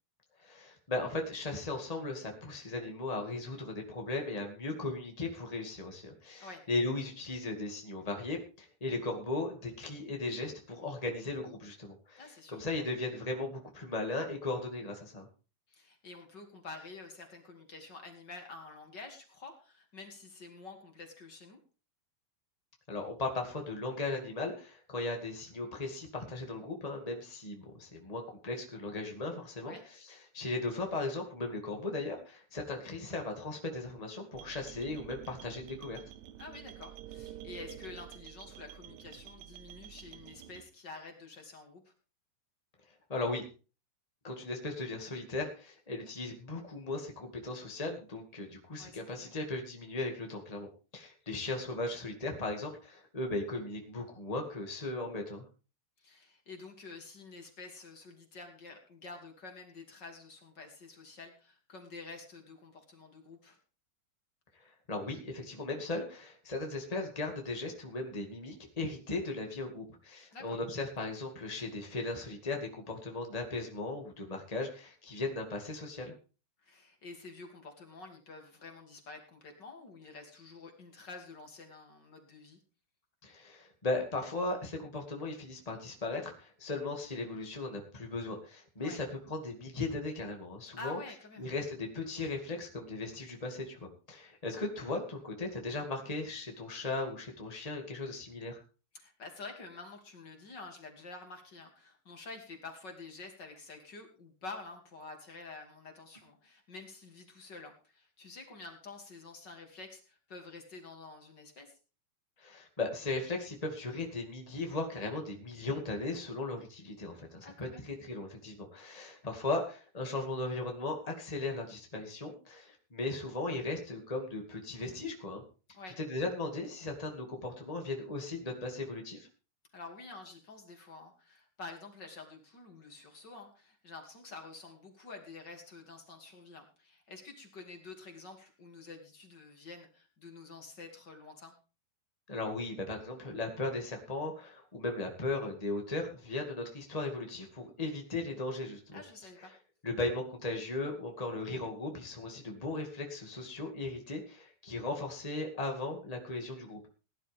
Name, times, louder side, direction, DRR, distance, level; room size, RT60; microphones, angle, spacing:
voice 1, 0.4-15.3 22.9-36.0 43.1-43.4 44.2-55.4 64.9-76.1 83.2-91.0 91.4-98.6 112.4-125.4 126.0-129.3 142.3-149.0 149.8-156.8, left 2 dB, 80° left, 2 dB, 0.3 m, -37 dB
voice 2, 12.2-12.8 15.7-21.6 29.6-29.8 36.4-41.9 48.8-49.4 56.0-63.6 70.3-70.6 76.6-82.6 88.8-89.0 90.8-91.5 98.9-111.8 117.4-117.9 125.7-126.0 129.7-141.5 148.9-149.5, left 3 dB, 30° left, 3 dB, 2.4 m, -49 dB
sound 1, 34.3-40.6, right 12 dB, 75° right, 3.1 m, -49 dB
18.5 x 11.5 x 3.6 m, 0.35 s
omnidirectional pair, 5.1 m